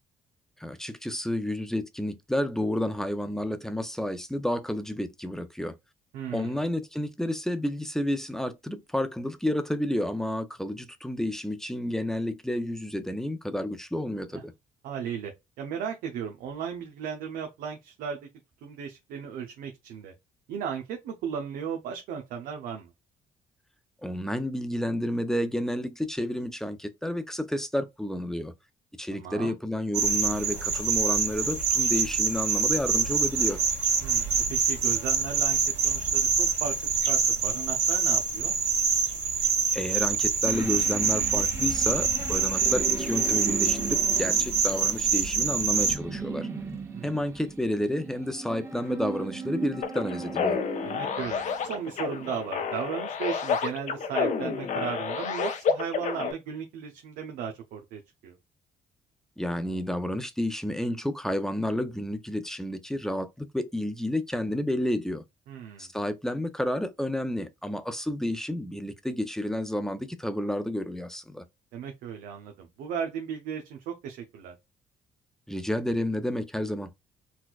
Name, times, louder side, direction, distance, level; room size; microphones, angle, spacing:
voice 1, 0.6-5.8 6.3-14.5 24.0-28.5 29.0-33.6 39.7-46.5 47.0-50.6 59.4-65.2 65.8-71.4 75.5-76.9, left 1 dB, 5° left, 0.5 m, -30 dB
voice 2, 6.1-6.6 14.3-14.4 14.8-18.2 18.6-20.1 20.5-22.9 29.1-29.5 34.0-35.6 35.8-36.8 37.1-38.5 46.9-47.2 50.8-58.4 65.5-65.9 71.7-74.5, right 7 dB, 85° right, 0.6 m, -36 dB
sound 1, 29.9-45.9, right 5 dB, 50° right, 1.7 m, -25 dB
sound 2, 40.4-52.2 52.6-52.7, right 4 dB, 20° right, 0.9 m, -38 dB
sound 3, 49.8-56.3, left 6 dB, 60° left, 0.7 m, -30 dB
4.2 x 2.3 x 2.4 m
cardioid pair, 80°, 14 cm